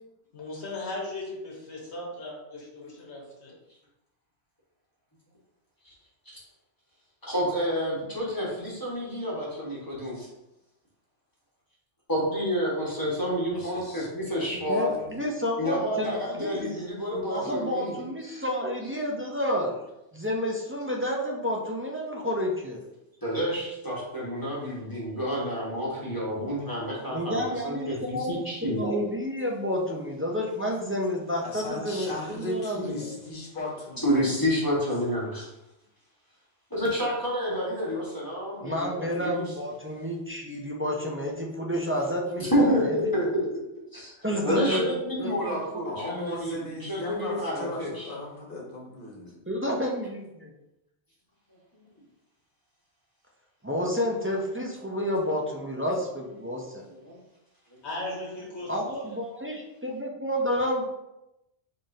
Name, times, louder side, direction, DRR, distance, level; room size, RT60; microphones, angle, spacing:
voice 1, 0.3-3.5 57.8-59.2, left 2 dB, 75° left, -4 dB, 1.5 m, -37 dB
voice 2, 7.2-10.3 12.1-14.9 15.6-17.9 18.2-18.4 23.2-28.8 34.0-35.5 36.7-38.9 39.2-39.4 42.4-43.5 43.9-44.1 44.4-48.1 56.5-56.6 57.0-57.2, equal, 20° left, -6 dB, 1.5 m, -29 dB
voice 3, 13.5-14.1 14.4-14.7 14.9-15.2 31.4-34.3 45.8-49.4, left 1 dB, 50° left, -3 dB, 1.4 m, -37 dB
voice 4, 14.7-16.6 17.1-19.7 20.1-22.8 27.0-28.4 28.7-32.9 38.6-42.9 44.2-45.6 49.5-50.5 53.6-56.8 58.7-60.8, equal, 20° right, -2 dB, 0.4 m, -30 dB
5.3 x 3.7 x 2.7 m, 0.91 s
omnidirectional pair, 1.1 m